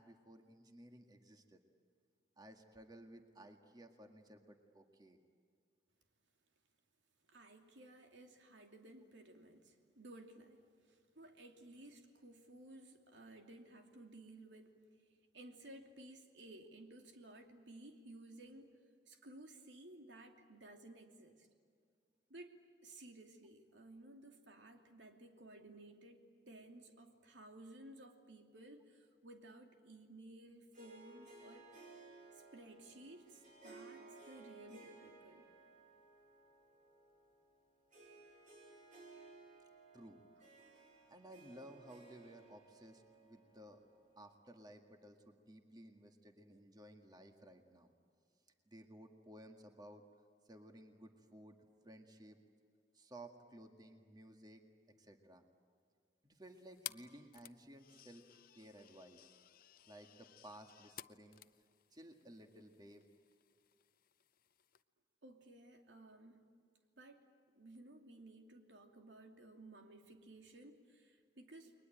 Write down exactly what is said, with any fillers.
before engineering existed. I struggle with IKEA furniture, but okay. IKEA is harder than pyramids, don't lie. Well, at least Khufu's uh, didn't have to deal with insert piece A into slot B using screw C that doesn't exist. But seriously, uh, you know, the fact that they coordinated tens of thousands of people without email, phones, or spreadsheets, that's the real miracle. True. And I love how they were obsessed with the afterlife but also deeply invested in enjoying life right now. They wrote poems about savoring good food, friendship, soft clothing, music, et cetera. It felt like reading ancient self care advice, like the past whispering, chill a little, babe. Okay, um, but you know, we need to talk about uh, mummification because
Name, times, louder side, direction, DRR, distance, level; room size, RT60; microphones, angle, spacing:
voice 1, 0.0-1.6 2.4-5.2 39.9-40.2 41.1-43.8 44.2-47.9 48.7-50.0 50.5-51.6 51.8-52.4 52.9-54.6 55.0-55.4 56.2-59.3 59.9-61.4 61.9-63.0, right 1 dB, 20° right, 5 dB, 1.8 m, -57 dB
voice 2, 7.3-14.8 15.3-18.7 19.1-21.5 22.3-22.6 22.8-31.7 32.3-35.5 65.2-66.4 66.9-67.3 67.5-71.7, right 2 dB, 85° right, 4 dB, 2.8 m, -57 dB
Harp, 30.7-44.4, right 2 dB, 45° right, 7.1 m, -59 dB
sound 1, 56.4-64.8, left 12 dB, 50° left, 0.7 m, -56 dB
30.0 x 22.0 x 9.0 m, 2.1 s
head